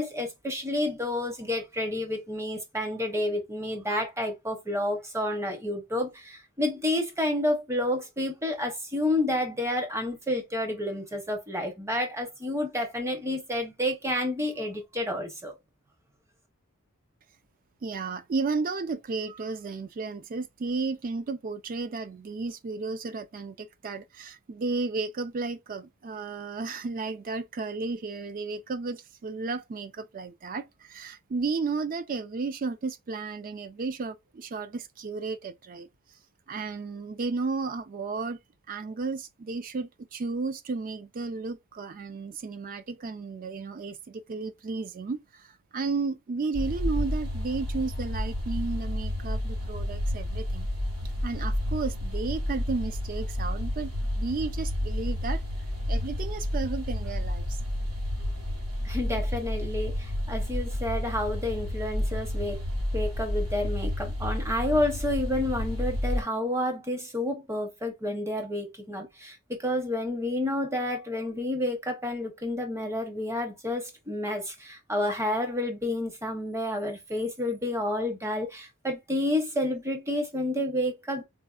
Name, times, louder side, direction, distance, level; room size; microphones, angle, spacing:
voice 1, 0.0-15.5 58.8-62.6 62.9-81.2, left 1 dB, 10° right, 0.8 m, -30 dB
voice 2, 17.8-35.9 36.5-38.4 38.7-45.5 45.7-50.7 51.2-55.4 55.9-57.6, right 4 dB, 40° right, 0.4 m, -33 dB
small cellar room-tone, 46.5-66.2, left 1 dB, 80° right, 1.7 m, -30 dB
4.0 x 2.6 x 2.3 m
head